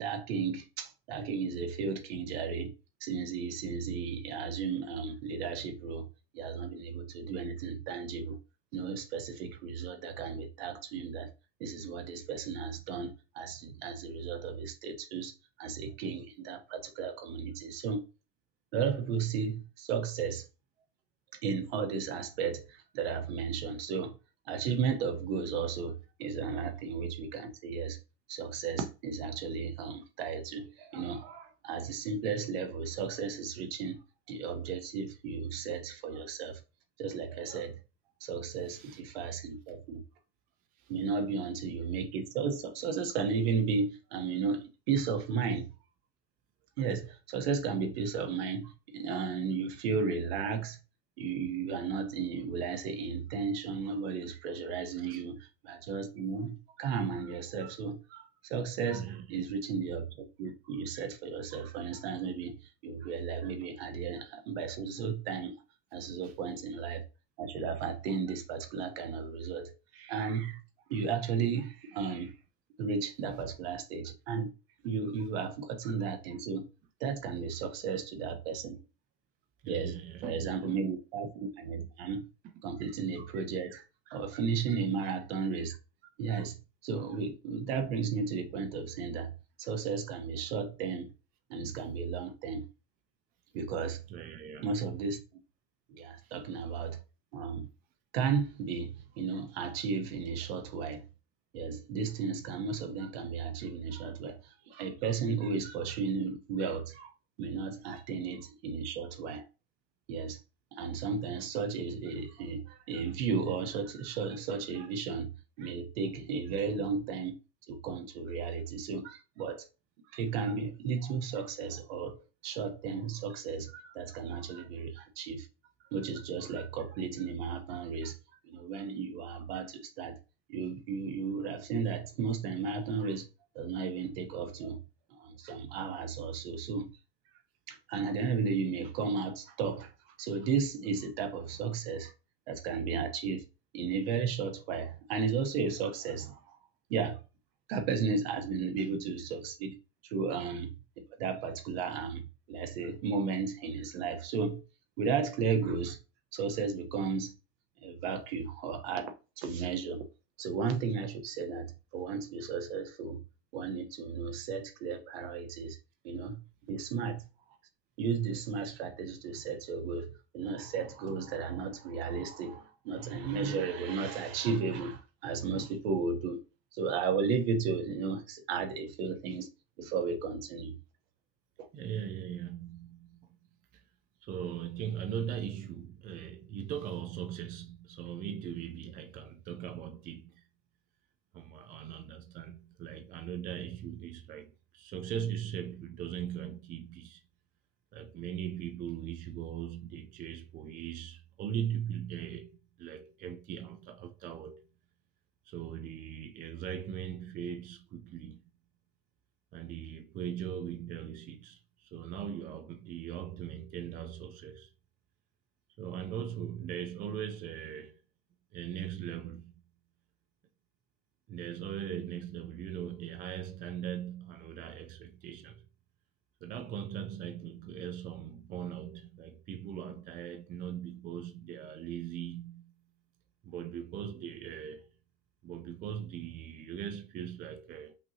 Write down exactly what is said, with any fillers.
that king, that king is a failed king, Jerry, since he since he assumed um, leadership role. He has not been able to do anything tangible, no specific result that can be tagged to him that this is what this person has done as as a result of his status as a king in that particular community. So a lot of people see success in all these aspects that I've mentioned. So achievement of goals also is another thing which we can say yes, success is actually um tied to. You know, as the simplest level, success is reaching the objective you set for yourself. Just like I said, success differs in person. May not be until you make it. So, so success can even be um you know peace of mind. Yes, success can be peace of mind, and you feel relaxed. You, you are not in, will I say, in tension. Nobody is pressurizing you. You are just, you know, calm and yourself. So, success is reaching the objective you set for yourself. For instance, maybe you were like, maybe at the end, by so so time, at so so point in life, I should have attained this particular kind of result, and you actually um reach that particular stage, and you you have gotten that thing. So that can be success to that person. Yes, for example, maybe passing an exam, completing a project, or finishing a marathon race. Yes, so we, that brings me to the point of saying that success can be short term and it can be long term, because Yeah, yeah, yeah. most of this we are talking about um, can be, you know, achieved in a short while. Yes, these things can, most of them can be achieved in a short while. A person who is pursuing wealth may not attain it in a short while. Yes, and sometimes such a, a, a, a view or such, such such a vision may take a very long time to come to reality. So, but it can be little success or short-term success that can actually be achieved, which is just like completing a marathon race. You know, when you are about to start, you you you would have seen that most time marathon race does not even take up to um, some hours or so. So and at the end of the day you may come out top. So this is a type of success that can be achieved in a very short while, and it's also a success. Yeah, that person is, has been able to succeed through um that particular um let's say moment in his life. So without clear goals, success becomes a vacuum or hard to measure. So one thing I should say that for one to be successful, one need to, you know, set clear priorities. You know, be smart. Use the smart strategy to set your goals. Do not set goals that are not realistic, not measurable, not achievable, as most people will do. So I will leave you to, you know, add a few things before we continue. Yeah, yeah, yeah, yeah. So I think another issue, uh, you talk about success. So me too, maybe I can talk about it um, and understand. Like another issue is like success itself doesn't guarantee peace. Like many people reach goals they chase for years, only to feel uh, like empty after afterward. So the excitement fades quickly and the pressure with the receipts. So now you have you have to maintain that success. So and also there is always a, a next level. There's always a next level, you know, a higher standard and other expectations. So that constant cycle creates some burnout. Like people are tired not because they are lazy, but because they uh, but because the rest feels like uh,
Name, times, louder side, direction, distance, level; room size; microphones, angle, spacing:
voice 1, 0.0-2.7 3.0-6.0 6.3-8.4 8.7-11.3 11.6-18.0 18.7-20.5 21.3-24.1 24.5-28.0 28.3-34.0 34.3-36.6 37.0-37.8 38.2-40.0 40.9-45.7 46.8-50.8 51.2-65.6 65.9-67.0 67.4-70.6 70.9-72.3 72.8-74.5 74.8-76.6 77.0-78.8 79.7-82.2 82.6-85.8 86.2-89.3 89.6-91.1 91.5-92.6 93.5-94.0 94.6-95.2 95.9-97.0 97.3-97.7 98.1-101.0 101.5-107.1 107.4-109.4 110.1-110.4 110.7-115.3 115.6-117.4 117.7-119.7 120.1-125.5 125.9-128.2 128.4-130.2 130.5-133.3 133.5-134.8 135.1-136.9 137.7-142.1 142.5-143.4 143.7-146.6 146.9-147.2 147.7-149.8 150.0-150.7 151.2-152.2 152.5-154.6 155.0-156.0 156.3-157.3 157.8-160.1 160.4-163.2 163.5-165.8 166.0-167.2 168.0-176.4 176.7-179.5 179.8-180.7, right 5 dB, 90° right, 1.0 m, -34 dB
voice 2, 58.9-59.4 66.2-66.3 79.6-80.9 94.1-94.7 96.0-96.3 148.6-149.0 181.7-183.3 183.7-183.8 184.2-190.4 191.3-197.2 197.9-204.6 205.5-208.4 209.5-214.7 215.8-218.0 218.5-219.5 221.3-225.7 226.4-232.7 233.4-234.9 235.4-237.9, right 9 dB, 30° right, 0.4 m, -40 dB
5.5 x 2.8 x 2.8 m
cardioid pair, 145°, 30 cm